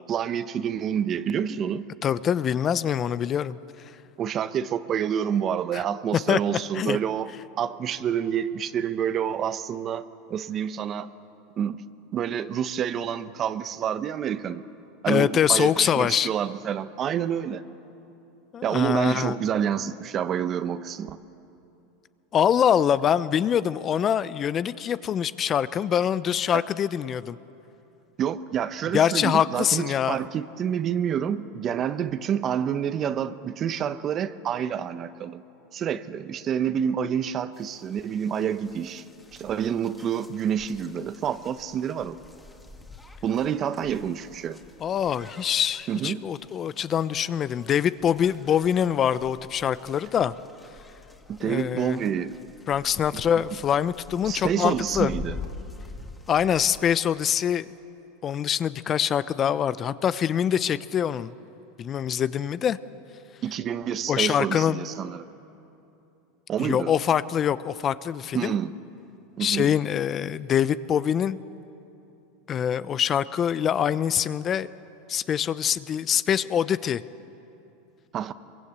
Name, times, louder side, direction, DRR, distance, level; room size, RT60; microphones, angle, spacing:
voice 1, 0.1-1.9 4.2-7.3 7.6-11.1 11.6-11.8 12.1-14.6 15.0-17.6 18.6-21.2 28.2-35.4 35.7-39.0 39.3-42.2 43.2-44.6 45.9-46.3 51.3-52.4 53.1-53.2 54.2-55.4 63.4-65.3 66.5-66.9 68.3-68.7 69.4-69.8 78.1-78.3, right 8 dB, 35° right, 13 dB, 0.9 m, -28 dB
voice 2, 2.0-3.6 5.7-5.8 6.3-7.0 15.0-16.3 18.5-19.4 22.3-27.4 28.9-30.2 44.8-50.3 51.4-52.0 52.7-55.1 56.3-57.7 58.2-61.3 61.8-62.8 64.1-64.8 66.6-68.5 69.4-71.4 72.5-74.7 75.1-77.0, left 9 dB, 35° left, 15 dB, 0.7 m, -24 dB
sound 1, 37.5-57.0, left 3 dB, 10° left, 2.2 m, -46 dB
23.5 x 23.0 x 8.2 m, 2.8 s
supercardioid pair, 115°, 0 cm